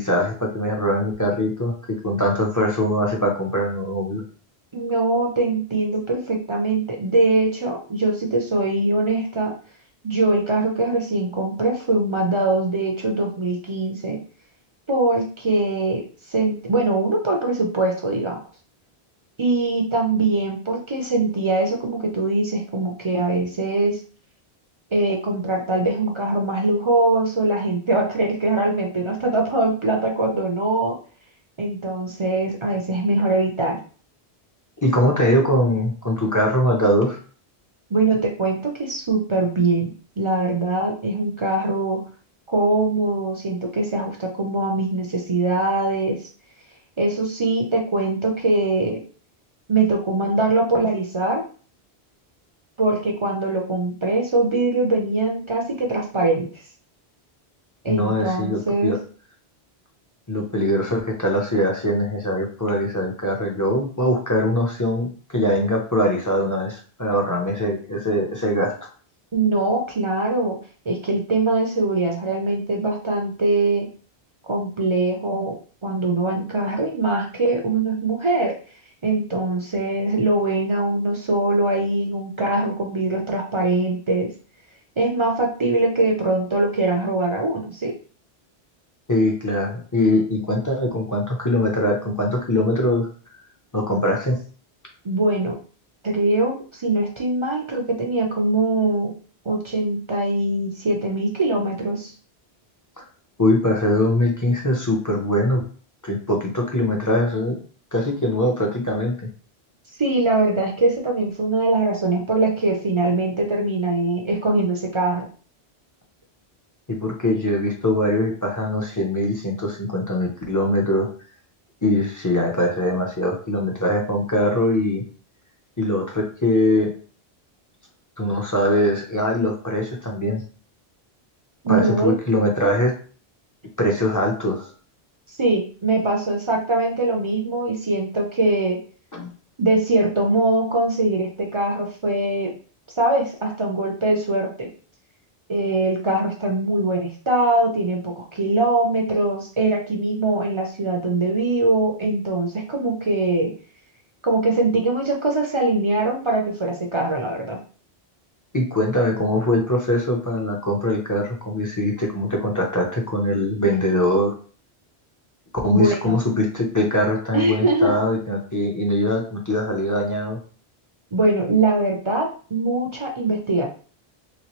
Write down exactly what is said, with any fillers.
¿Sabes para que me robar mi carrito? Que con tanto esfuerzo uno hace para comprar un obvio. No, te entiendo perfectamente. De hecho, yo si te soy honesta, yo el carro que recién compré fue un Mazda dos, de hecho dos mil quince, porque, se, bueno, uno por presupuesto, digamos, y también porque sentía eso como que tú dices, como que a veces eh, comprar tal vez un carro más lujoso, la gente va a creer que realmente no está tapado en plata cuando no, entonces a veces es mejor evitar. ¿Y cómo te ha ido con, con tu carro Mazda dos? Bueno, te cuento que súper bien. La verdad es un carro cómodo, siento que se ajusta como a mis necesidades. Eso sí, te cuento que me tocó mandarlo a polarizar porque cuando lo compré esos vidrios venían casi que transparentes. No decir lo, Entonces, que- lo peligroso que está la ciudad si es necesario polarizar el carro. Yo voy a buscar una opción que ya venga polarizada de una vez para ahorrarme ese, ese, ese gasto. no, claro, es que el tema de seguridad realmente es bastante complejo cuando uno va en carro y más que uno es mujer. Entonces lo ven a uno solo ahí en un carro con vidrios transparentes. Es más factible que de pronto lo quieran robar a uno, ¿sí? Y claro, y, y cuéntame con cuántos kilómetros, con cuántos kilómetros lo compraste. Bueno, creo, si no estoy mal, creo que tenía como ochenta y siete mil kilómetros. Uy, para ser dos mil quince es súper bueno, que poquito kilometraje, ¿eh? Casi que nuevo prácticamente. Sí, la verdad es que esa también fue una de las razones por las que finalmente terminé escogiendo ese carro. Y porque yo he visto varios y pasan los cien mil, ciento cincuenta mil kilómetros, y sí, ya me parece demasiados kilometrajes para un carro, y, y lo otro es que tú no sabes, ah, y los precios también, para ese No, tipo de kilometrajes, precios altos. sí, me pasó exactamente lo mismo y siento que de cierto modo conseguir este carro fue, ¿sabes? Hasta un golpe de suerte. Eh, el carro está en muy buen estado, tiene pocos kilómetros, era aquí mismo en la ciudad donde vivo, entonces como que, como que sentí que muchas cosas se alinearon para que fuera ese carro, la verdad. Y cuéntame cómo fue el proceso para la compra del carro, cómo hiciste, cómo te contactaste con el vendedor, cómo, hice- cómo Bueno. supiste que el carro está en buen estado y que no, y- y no iba, no te iba a salir dañado. Bueno, la verdad, mucha investigación.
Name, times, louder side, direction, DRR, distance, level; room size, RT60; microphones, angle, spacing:
voice 1, 0.0-4.2 34.8-37.2 57.9-59.0 60.3-68.7 89.1-93.1 93.7-94.4 103.0-103.1 103.4-105.6 106.0-107.6 107.9-109.1 116.9-121.1 121.8-125.0 125.8-126.9 128.2-130.4 131.7-132.9 133.8-134.7 139.1-139.3 158.5-164.3 165.6-170.4, left 1 dB, 20° left, 0 dB, 0.5 m, -22 dB
voice 2, 4.7-9.5 10.0-14.2 14.9-18.4 19.4-24.0 24.9-31.0 31.6-33.8 37.9-39.9 40.2-42.0 42.5-46.2 47.0-49.0 49.7-51.4 52.8-56.5 57.8-59.0 69.3-70.6 70.9-73.9 74.4-78.5 79.0-84.3 85.0-88.0 95.0-95.6 96.0-99.1 99.4-102.1 110.0-115.3 131.6-132.2 135.4-138.8 139.6-142.5 143.0-144.7 145.5-153.5 154.2-157.6 165.7-166.1 167.3-167.9 171.1-173.7, right 2 dB, 35° right, 1 dB, 0.5 m, -22 dB
3.2 x 3.0 x 3.0 m, 0.40 s
omnidirectional pair, 1.1 m